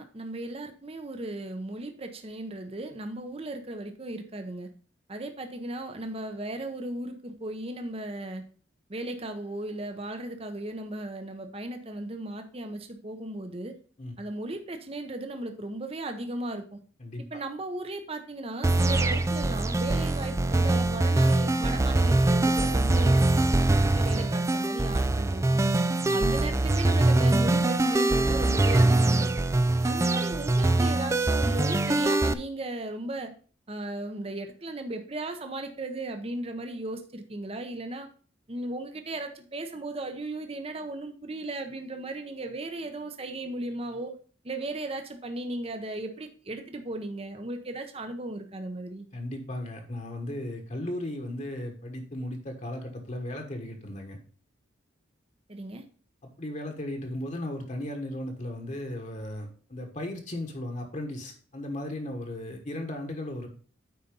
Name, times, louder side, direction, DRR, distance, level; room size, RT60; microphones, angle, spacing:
voice 1, 0.0-4.7 5.1-8.4 8.9-13.7 14.2-16.8 17.2-25.7 26.1-29.3 29.8-33.3 33.7-38.1 38.5-44.1 44.4-49.1 55.5-55.8, right 2 dB, 30° right, 6 dB, 0.8 m, -36 dB
voice 2, 17.0-17.4 26.0-26.2 49.1-54.2 56.4-63.5, left 1 dB, 40° left, 3 dB, 1.3 m, -36 dB
sound 1, 18.6-32.3, right 2 dB, 15° right, 0.3 m, -23 dB
9.4 x 4.2 x 5.3 m, 0.41 s
head